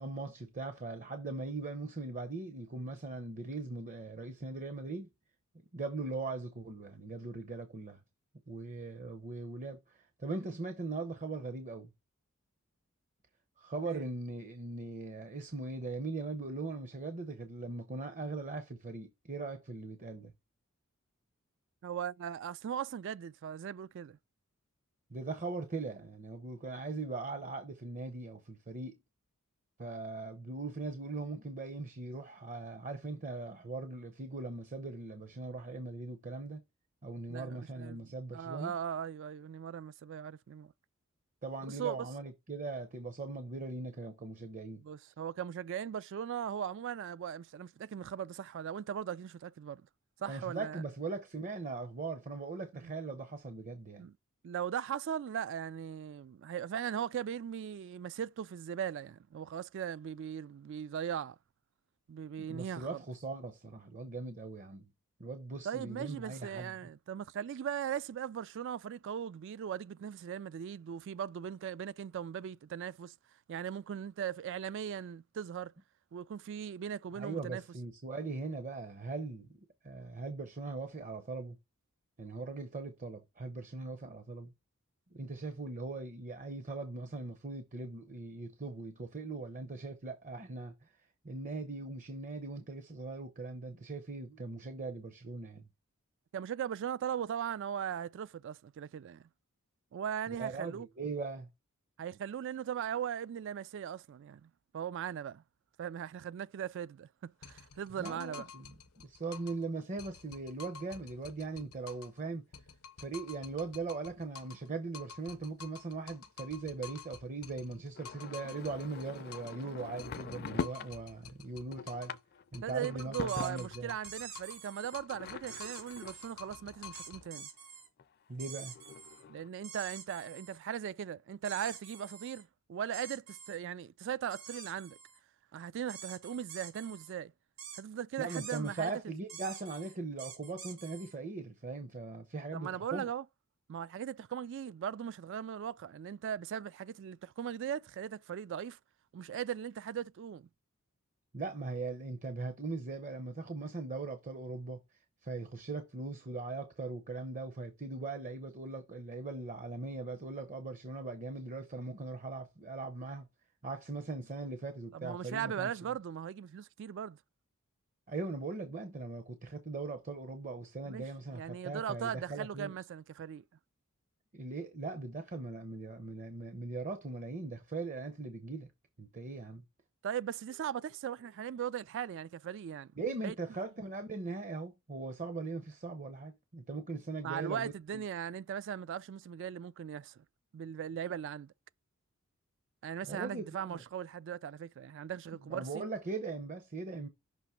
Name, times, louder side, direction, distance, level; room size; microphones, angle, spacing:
voice 1, 0.0-5.1 5.7-8.0 8.5-11.9 13.6-20.3 25.1-29.0 29.8-36.6 37.0-38.7 41.4-44.8 50.2-54.0 62.5-64.9 65.2-66.7 77.1-79.6 79.8-81.6 82.2-84.5 85.1-90.9 91.2-95.7 100.3-101.5 108.0-112.4 113.0-122.2 122.5-123.9 128.3-128.7 138.2-143.1 151.3-154.8 155.2-163.3 163.6-165.7 168.1-172.7 174.3-178.7 179.0-179.6 183.0-188.0 193.1-193.8 195.4-197.1, right 3 dB, 35° right, 0.7 m, -40 dB
voice 2, 21.8-24.2 37.3-40.7 41.7-42.0 44.8-49.8 50.2-50.8 52.8-52.9 54.0-54.1 54.4-61.4 62.1-63.0 65.6-73.1 73.5-75.7 76.1-77.6 96.3-99.3 99.9-100.9 102.0-105.4 105.8-108.5 122.6-127.5 129.3-135.0 135.5-137.3 137.8-138.9 142.5-143.2 143.7-148.8 149.1-150.5 164.9-167.2 170.9-171.1 171.3-173.4 180.0-182.9 183.2-183.3 187.2-190.2 190.5-191.5 192.8-195.8, right 9 dB, 60° right, 0.3 m, -39 dB
sound 1, 107.4-109.6 110.0-112.2 112.5-114.7 114.9-119.6 120.0-122.2 122.5-124.7 124.9-127.3, left 6 dB, 85° left, 0.7 m, -51 dB
sound 2, 118.0-121.0 121.4-124.1 124.8-127.4 128.0-128.1 128.3-128.4 128.6-129.5, left 5 dB, 45° left, 0.5 m, -43 dB
sound 3, 123.3-123.7 124.0-125.0 125.5-126.3 126.9-127.9 128.4-129.2 129.6-130.6 131.4-132.4 132.9-133.6 134.3-135.2 135.9-137.1 137.6-137.8 138.3-138.9 139.3-141.1, right 7 dB, 75° right, 2.4 m, -48 dB
6.1 x 2.9 x 5.7 m
head